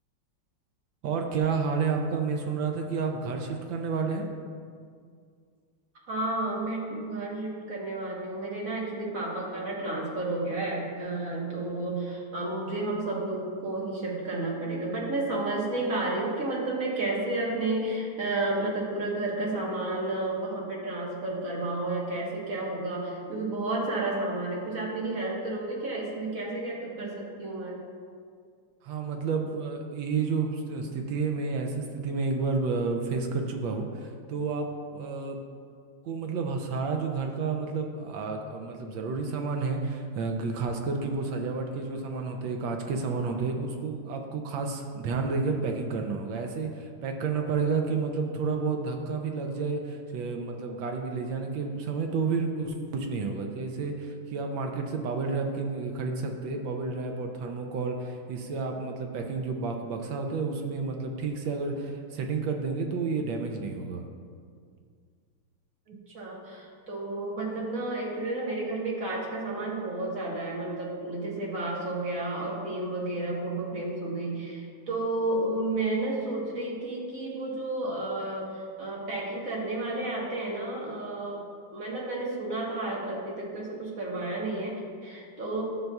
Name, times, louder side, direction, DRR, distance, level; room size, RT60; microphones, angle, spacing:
voice 1, 1.0-4.3 28.8-35.4 36.0-64.0 65.9-66.0, right 4 dB, 75° right, 3 dB, 1.3 m, -30 dB
voice 2, 6.1-27.8 65.9-85.6, right 2 dB, 45° right, -3 dB, 1.5 m, -31 dB
12.0 x 6.5 x 2.3 m, 2.1 s
omnidirectional pair, 2.3 m